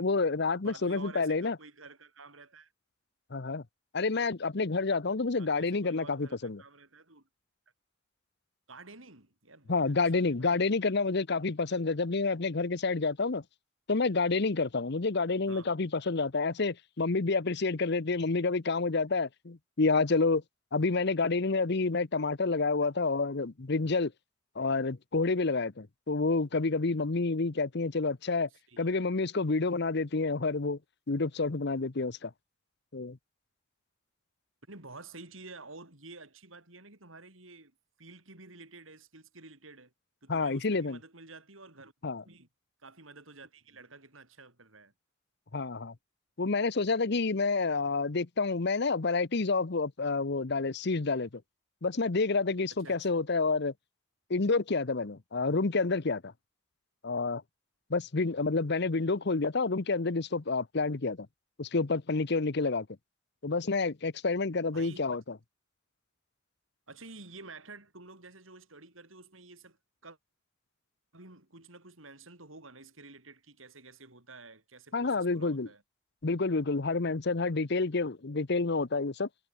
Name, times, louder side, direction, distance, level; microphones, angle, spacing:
voice 1, 0.0-1.6 3.3-3.6 3.9-6.6 9.7-13.4 13.9-20.4 20.7-24.1 24.6-28.5 28.8-30.8 31.1-32.3 32.9-33.2 40.3-41.0 42.0-42.2 45.5-45.9 46.4-51.3 51.8-53.7 54.3-56.3 57.0-57.4 57.9-61.3 61.6-62.9 63.4-65.2 74.9-75.7 76.2-79.3, left 3 dB, 55° left, 0.9 m, -29 dB
voice 2, 0.6-2.7 5.4-7.3 8.7-10.9 15.5-15.7 22.8-22.9 28.7-29.0 34.7-39.9 40.2-41.9 42.2-42.5 42.8-44.9 52.8-53.1 64.7-65.1 66.9-69.8 70.0-70.2 71.1-75.8, right 3 dB, 85° right, 7.0 m, -51 dB
head